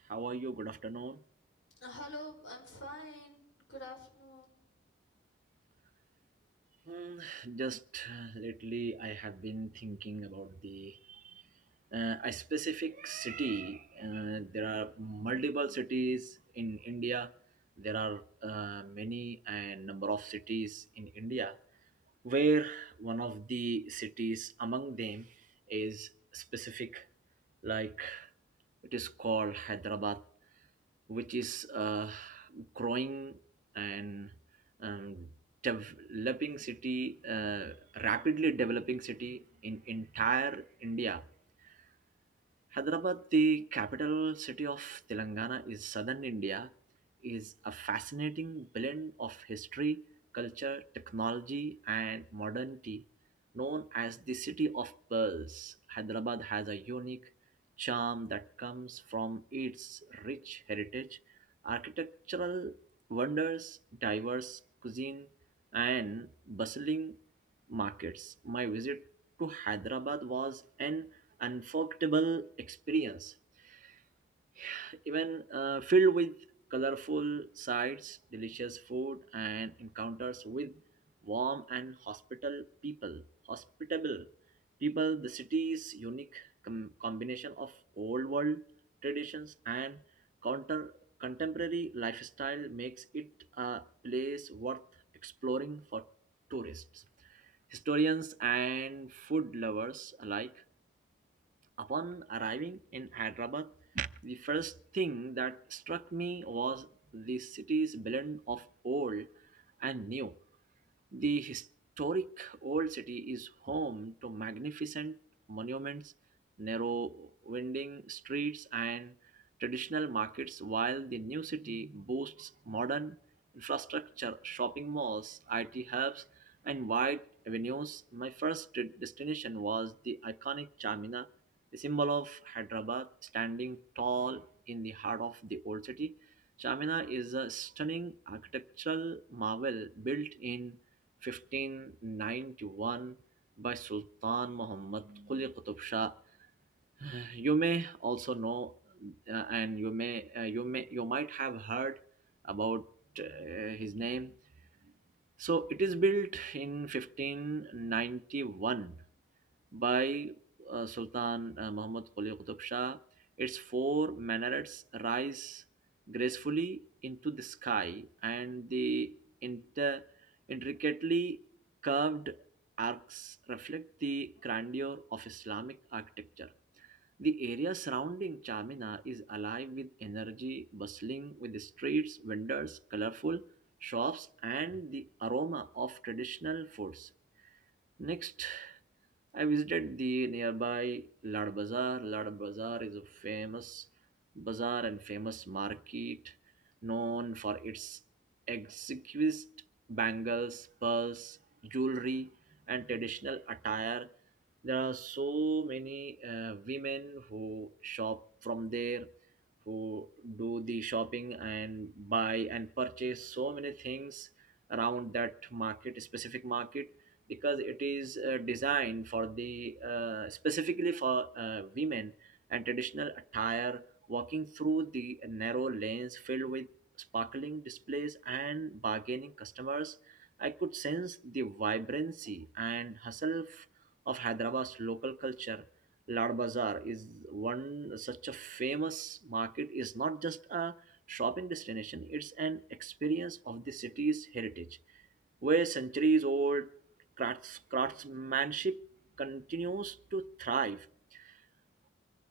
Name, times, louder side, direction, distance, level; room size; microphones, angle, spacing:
voice 1, 0.1-1.2 6.9-11.4 11.9-17.3 17.8-21.6 22.2-25.3 25.7-27.1 27.6-28.3 28.9-30.2 31.1-33.4 33.7-34.3 34.8-35.3 35.6-41.2 41.6-41.7 42.7-46.7 47.2-50.0 50.3-53.0 53.5-57.2 57.8-61.2 61.6-62.8 63.1-65.3 65.7-67.2 67.7-69.0 69.4-71.1 71.4-73.3 73.6-74.0 74.6-76.4 76.7-80.7 81.2-84.3 84.8-88.6 89.0-90.0 90.4-90.9 91.2-93.3 93.6-94.8 95.2-96.1 96.5-97.0 97.7-100.5 101.8-106.9 107.1-109.3 109.8-110.3 111.1-111.7 112.0-115.2 115.5-116.1 116.6-119.1 119.6-123.2 123.5-126.2 126.6-131.3 131.7-136.1 136.6-140.8 141.2-143.2 143.6-146.1 147.0-152.0 152.4-152.8 153.2-154.3 155.4-159.0 159.7-163.0 163.4-165.6 166.1-169.1 169.4-170.0 170.5-171.4 171.8-172.4 172.8-176.5 177.2-183.4 183.8-187.1 188.0-188.8 189.3-193.9 194.4-196.3 196.8-198.0 198.5-199.4 199.9-201.4 201.6-202.3 202.7-204.1 204.6-209.1 209.7-214.3 214.7-216.9 217.3-222.1 222.5-223.8 224.1-226.7 227.1-233.7 234.1-235.6 236.1-240.7 241.1-244.7 245.4-246.7 247.2-248.8 249.2-250.9 251.1-251.4, right 4 dB, 45° right, 0.5 m, -35 dB
voice 2, 1.8-4.6, equal, 80° left, 5.6 m, -46 dB
25.5 x 11.5 x 3.5 m
head